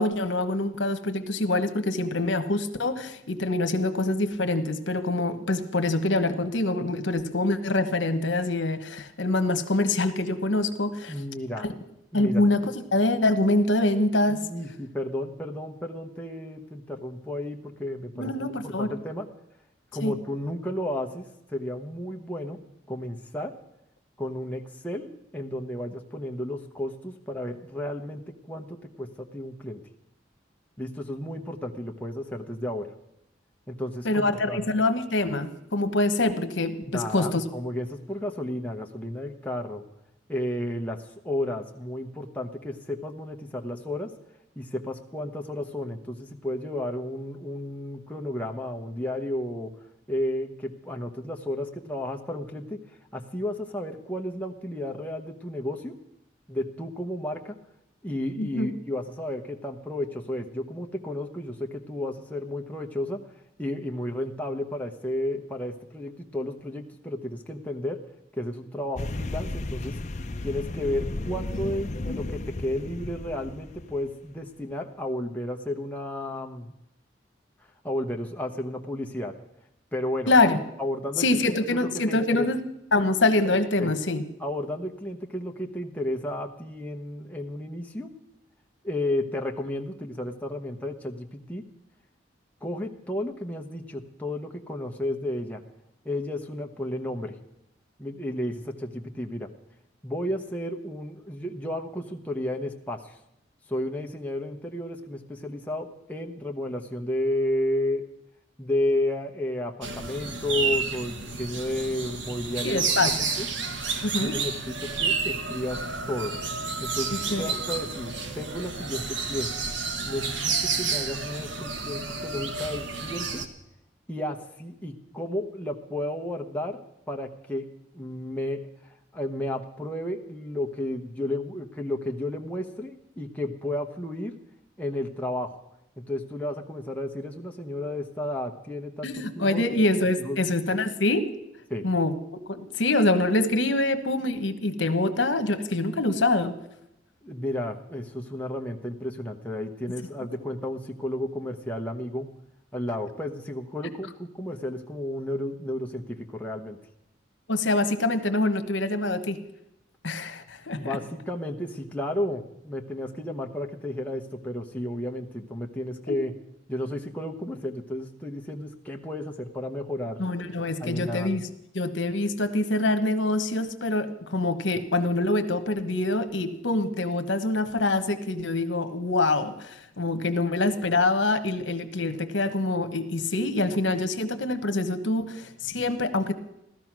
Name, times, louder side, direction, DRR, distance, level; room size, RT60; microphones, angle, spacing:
voice 1, 0.0-11.1 11.6-11.7 12.1-14.5 18.2-18.9 20.0-20.1 34.0-37.4 58.4-58.7 80.3-80.6 81.2-82.6 82.9-84.2 112.6-113.2 114.0-114.4 117.1-117.5 139.0-141.3 141.8-142.1 142.5-146.6 157.5-159.4 160.0-161.0 166.1-166.2 170.2-171.5 171.7-186.3, left 2 dB, 80° left, 9 dB, 1.2 m, -25 dB
voice 2, 11.1-11.7 12.1-12.4 14.3-19.3 19.9-22.6 22.9-23.5 24.2-29.8 30.8-32.9 33.7-34.6 36.9-39.8 40.3-44.1 44.6-49.7 50.1-56.0 56.5-57.6 58.0-63.2 63.6-68.0 68.3-70.0 70.4-76.7 77.8-79.3 79.9-80.3 80.8-82.5 83.0-83.1 83.8-83.9 84.4-88.1 88.8-91.6 92.6-95.6 96.0-97.4 98.0-99.5 100.0-103.2 103.7-108.1 108.6-113.5 114.2-116.4 116.8-119.6 120.0-123.5 124.1-127.7 127.9-128.7 129.1-134.3 134.8-135.6 136.0-139.7 140.2-140.5 141.7-141.9 147.2-152.3 152.7-156.8 160.8-166.3 166.7-170.2 170.8-171.4, left 1 dB, 10° left, 1 dB, 1.1 m, -32 dB
sound 1, 69.0-74.1, left 2 dB, 40° left, 0.7 m, -34 dB
sound 2, 109.8-123.4, right 5 dB, 75° right, 1.3 m, -30 dB
16.0 x 13.0 x 6.1 m, 0.84 s
head